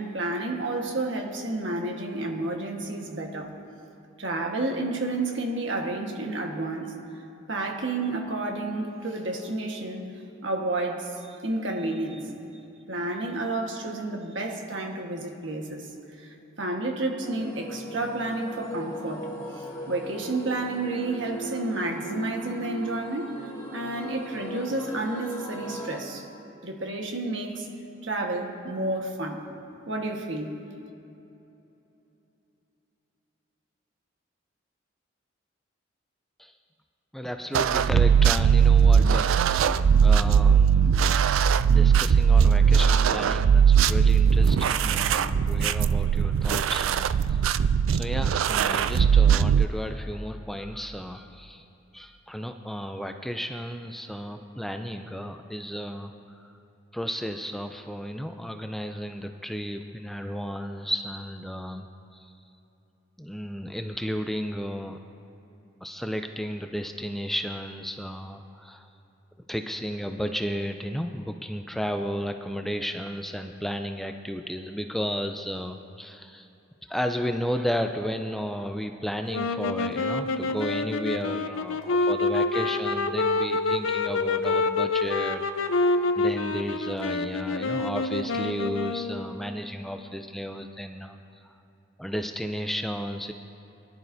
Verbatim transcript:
Planning also helps in managing emergencies better. Travel insurance can be arranged in advance. Packing according to the destination avoids inconvenience. Planning allows choosing the best time to visit places. Family trips need extra planning for comfort. Vacation planning really helps in maximizing the enjoyment and it reduces unnecessary stress. Preparation makes travel more fun. What do you feel? Well, absolutely correct. And you know what? Um, discussing on vacation planning, that's really interesting uh, to hear about your thoughts. So yeah, I just uh, wanted to add a few more points. Uh, you know, uh, vacations uh, planning uh, is a process of uh, you know organizing the trip in advance and um mm, including uh, selecting the destinations, uh, fixing a budget, you know, booking travel accommodations and planning activities. Because uh, as we know that when uh, we planning for you know to go anywhere uh, for the vacation, then we thinking about our budget. Then there's uh, yeah, you know office leaves, uh, managing office leaves, then uh, destinations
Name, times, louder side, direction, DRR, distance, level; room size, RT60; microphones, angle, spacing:
voice 1, 0.0-3.5 4.2-6.9 7.5-10.1 10.4-12.3 12.9-15.9 16.2-19.3 19.5-23.3 23.7-26.3 26.6-27.7 28.0-29.4 29.9-30.5, right 2 dB, 70° right, 2 dB, 1.4 m, -30 dB
sound 1, 17.2-26.0, right 1 dB, 20° left, 1.7 m, -38 dB
voice 2, 37.1-41.1 41.7-47.4 47.9-51.6 51.9-56.1 56.9-61.9 62.1-62.3 63.2-65.0 65.8-68.9 69.5-76.5 76.9-85.8 86.2-91.2 91.4-91.5 92.0-93.3, equal, ahead, 5 dB, 0.3 m, -33 dB
sound 2, 37.5-49.6, right 7 dB, 90° right, 0.3 m, -20 dB
sound 3, 79.3-89.3, left 3 dB, 85° left, 0.6 m, -27 dB
22.5 x 11.5 x 2.7 m, 2.9 s
head